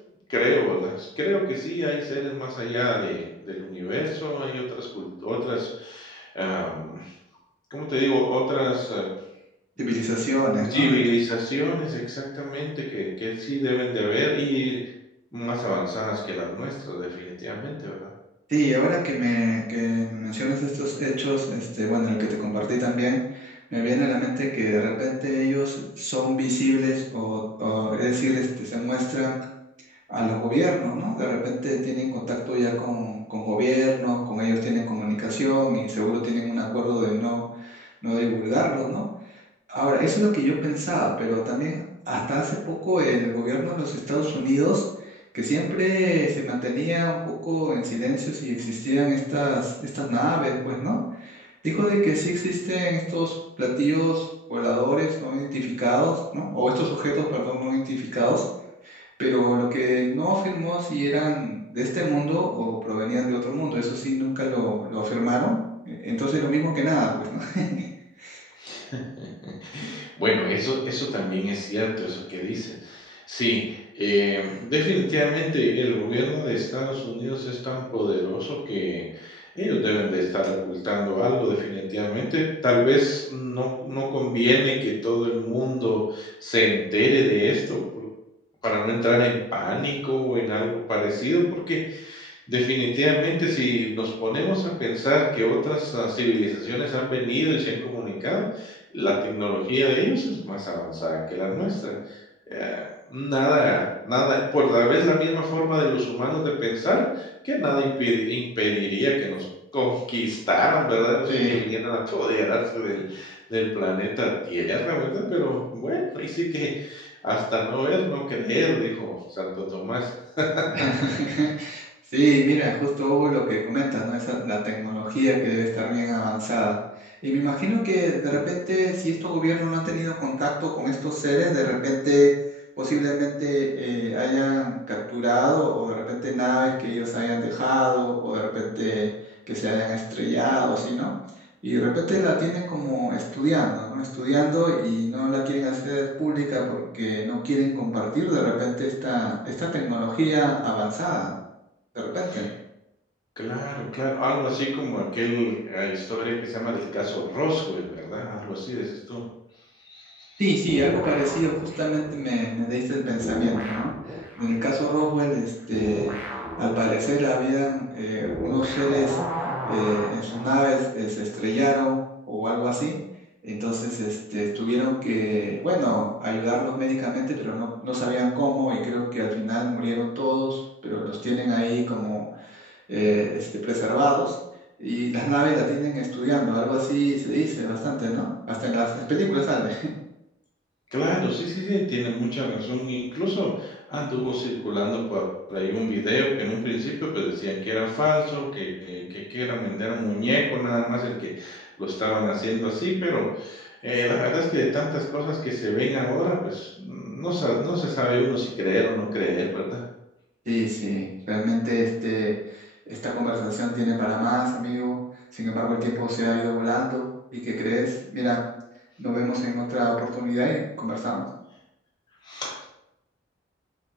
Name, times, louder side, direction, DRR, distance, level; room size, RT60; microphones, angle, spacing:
voice 1, 0.3-7.1 7.7-9.1 10.7-14.8 15.3-18.1 68.6-88.1 88.6-102.2 102.5-109.4 109.7-120.1 120.4-120.7 152.3-152.4 153.4-159.2 159.8-160.3 160.7-160.9 190.9-209.8 222.2-222.7, left 1 dB, 25° left, -3 dB, 0.9 m, -25 dB
voice 2, 9.8-11.0 18.5-29.4 30.1-39.0 39.7-58.4 58.8-65.6 65.8-67.9 68.2-68.5 69.8-69.9 111.3-111.6 120.7-121.9 122.1-132.3 132.8-139.1 139.5-141.1 141.6-151.3 151.9-152.5 160.4-166.2 166.6-169.2 169.6-172.0 172.3-173.0 173.4-184.3 184.8-189.9 210.5-215.0 215.3-217.0 217.3-218.4 219.0-221.2, equal, 45° right, -4 dB, 1.3 m, -25 dB
sound 1, 160.7-162.9 163.2-170.8, equal, 10° right, 0.7 m, -33 dB
4.2 x 4.1 x 3.0 m, 0.83 s
head